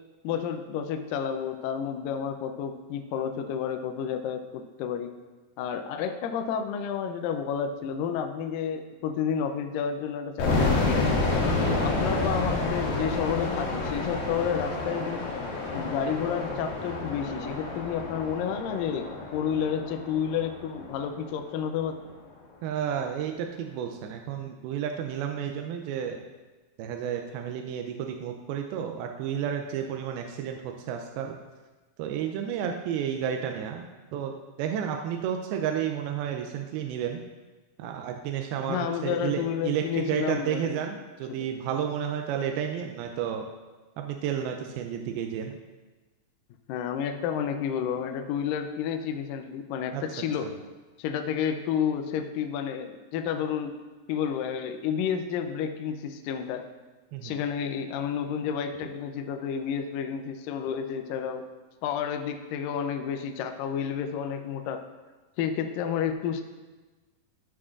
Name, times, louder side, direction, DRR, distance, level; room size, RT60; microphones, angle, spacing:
voice 1, 0.2-5.1 5.6-11.2 11.8-15.3 15.7-22.0 38.7-40.8 41.3-41.4 46.7-50.5 51.0-53.8 54.1-56.7 57.2-61.5 61.8-64.9 65.4-66.4, left 8 dB, 80° left, 6 dB, 2.1 m, -30 dB
sound 1, 10.4-21.3, left 3 dB, 60° left, 2.5 m, -29 dB
voice 2, 22.6-26.2 26.8-31.4 32.0-33.9 34.1-34.3 34.6-37.2 37.8-43.5 44.0-45.5 49.9-50.5 57.1-57.3, right 8 dB, 85° right, 4 dB, 2.5 m, -31 dB
14.0 x 6.1 x 2.4 m, 1.2 s
omnidirectional pair, 4.3 m